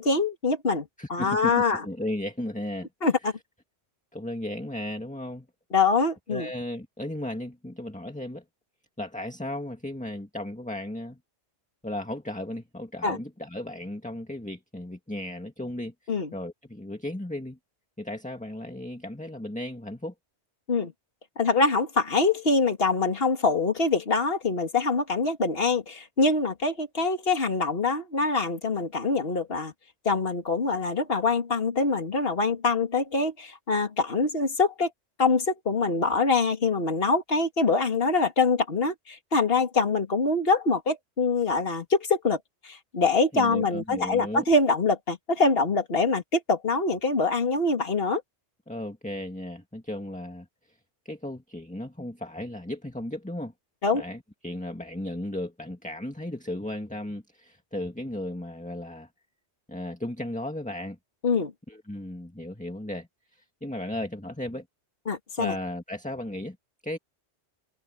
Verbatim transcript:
Chén giúp mình, à. Đơn giản mà ha. Cũng đơn giản mà, đúng hông? Đúng, Ơ, ừm. ơ, nhưng mà nhưng cho mình hỏi thêm á, là tại sao mà khi mà chồng của bạn, a, gọi là, hỗ trợ bạn đi, hỗ trợ À. giúp đỡ bạn trong cái việc, ờ, việc nhà nói chung đi, Ừm. rồi cái việc rửa chén nói riêng đi, thì tại sao bạn lại cảm thấy là bình an và hạnh phúc? Ừm, ờ, thật ra hổng phải khi mà chồng mình hông phụ cái việc đó thì mình sẽ hông có cảm giác bình an, nhưng mà cái cái cái cái hành động đó nó làm cho mình cảm nhận được là chồng mình cũng, gọi là, rất là quan tâm tới mình, rất là quan tâm tới cái, ờ, cảm x xúc, cái công sức của mình bỏ ra khi mà mình nấu cái cái bữa ăn đó, rất là trân trọng nó. Thành ra chồng mình cũng muốn góp một cái, ưm, gọi là, chút sức lực để Ừm, cho mình mình có thể là có hiểu. thêm động lực nè, có thêm động lực để mà tiếp tục nấu những cái bữa ăn giống như vậy nữa. Ô kê nha, nói chung là cái câu chuyện nó không phải là giúp hay không giúp, đúng hông? Đúng. Đấy, chuyện là bạn nhận được, bạn cảm thấy được sự quan tâm từ cái người mà, gọi là, à, chung chăn gối với bạn. Ừm. Ừm, hiểu hiểu vấn đề. Nhưng mà bạn ơi cho mình hỏi thêm với, À, sao nè? là tại sao bạn nghĩ á, cái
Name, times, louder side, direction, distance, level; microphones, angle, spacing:
voice 1, 0.0-1.8 3.0-3.3 5.7-6.5 13.0-13.2 16.1-16.3 20.7-20.9 21.4-29.7 30.0-34.9 35.2-42.4 42.6-48.2 53.8-54.0 61.2-61.5 65.1-65.5, left 3 dB, 55° left, 2.5 m, -24 dB
voice 2, 1.0-2.9 4.1-5.5 6.3-8.4 9.0-11.2 11.8-17.6 18.0-20.1 43.3-44.4 48.7-50.8 51.0-53.5 53.9-59.1 59.7-61.0 61.7-64.7 65.4-66.6 66.8-67.0, left 1 dB, 5° left, 1.8 m, -35 dB
omnidirectional pair, 1.2 m